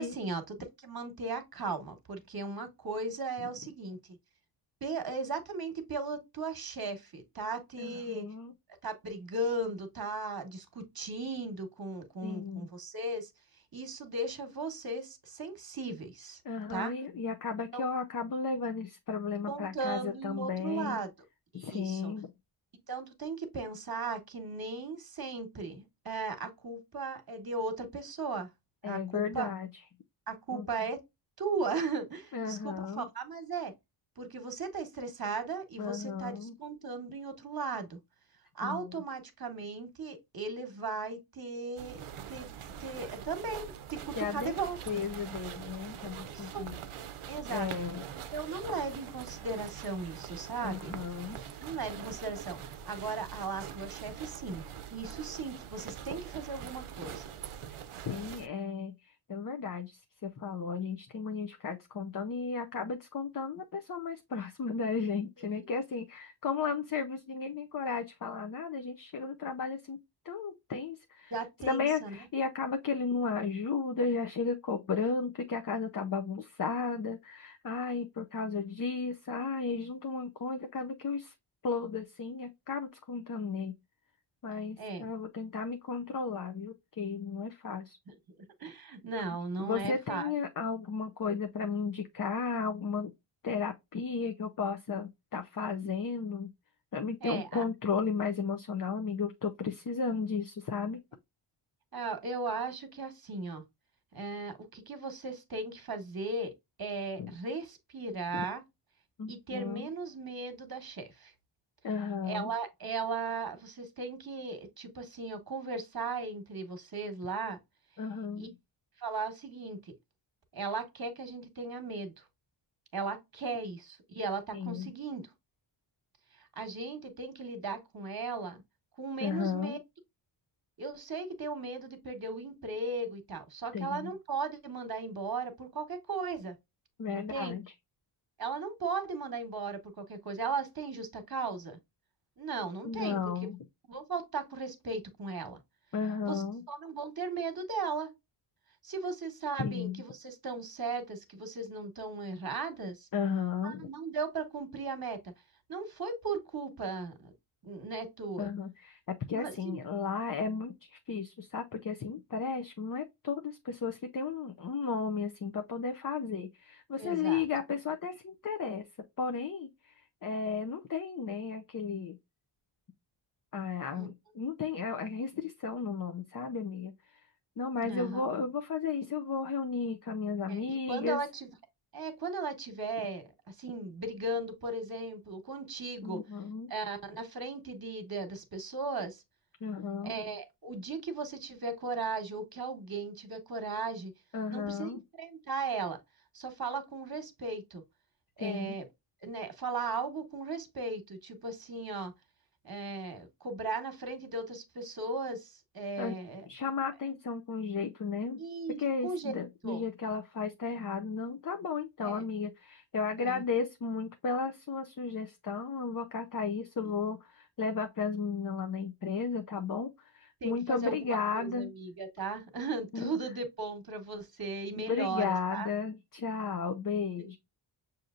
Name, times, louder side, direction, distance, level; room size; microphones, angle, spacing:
voice 1, 0.0-4.2 4.8-8.3 8.8-13.3 13.7-16.4 16.7-16.9 17.7-17.8 19.5-21.1 21.5-22.1 22.9-28.5 28.9-29.5 30.3-31.0 31.4-33.7 34.2-38.0 38.5-42.0 42.3-42.5 42.8-45.0 46.1-46.7 47.3-47.7 48.1-51.0 51.6-52.6 52.8-54.6 54.9-57.3 71.3-72.1 84.8-85.1 88.6-90.3 97.2-97.6 101.9-103.6 104.1-106.5 106.8-108.6 109.3-111.3 112.3-117.6 118.4-118.5 119.0-119.8 120.5-122.1 122.9-125.2 126.6-128.6 129.0-129.8 130.8-136.5 137.1-137.5 138.4-141.8 142.4-143.2 143.9-145.6 146.3-146.4 146.7-148.1 148.8-153.1 153.6-155.3 155.7-157.3 157.6-158.5 159.3-159.8 167.0-167.4 174.0-174.1 177.8-178.3 180.5-181.5 181.9-186.2 186.7-189.2 190.0-194.1 194.5-196.0 196.3-197.8 198.4-198.8 199.2-202.1 202.6-206.4 208.4-209.4 209.6-209.8 212.0-212.2 213.2-213.4 220.4-225.7 227.2-227.4, right 3 dB, 45° right, 1.2 m, -37 dB
voice 2, 7.8-8.5 12.2-12.7 16.4-21.0 21.5-22.3 28.8-29.7 30.5-30.7 32.3-33.1 35.8-36.5 38.6-39.0 44.2-44.5 44.9-46.7 47.5-48.0 50.6-51.4 57.7-57.8 58.0-70.0 70.2-71.3 71.7-81.3 81.6-83.7 84.4-88.0 89.6-93.1 93.4-96.5 96.9-101.0 107.2-107.3 108.3-108.4 109.2-109.9 111.8-112.5 118.0-118.5 124.5-124.9 129.2-129.8 133.7-134.1 137.0-137.6 142.9-143.6 145.9-146.6 149.6-150.0 153.1-153.9 158.4-168.9 169.2-172.2 173.5-177.2 177.6-181.2 186.0-186.7 189.6-190.1 194.3-195.0 198.4-198.8 206.0-206.2 206.5-208.4 208.8-221.7 222.9-223.1 224.8-227.4, left 5 dB, 40° left, 0.6 m, -34 dB
sound 1, 41.8-58.5, right 9 dB, 75° right, 0.6 m, -44 dB
6.3 x 2.8 x 2.4 m
wide cardioid pair, 80°, 50 cm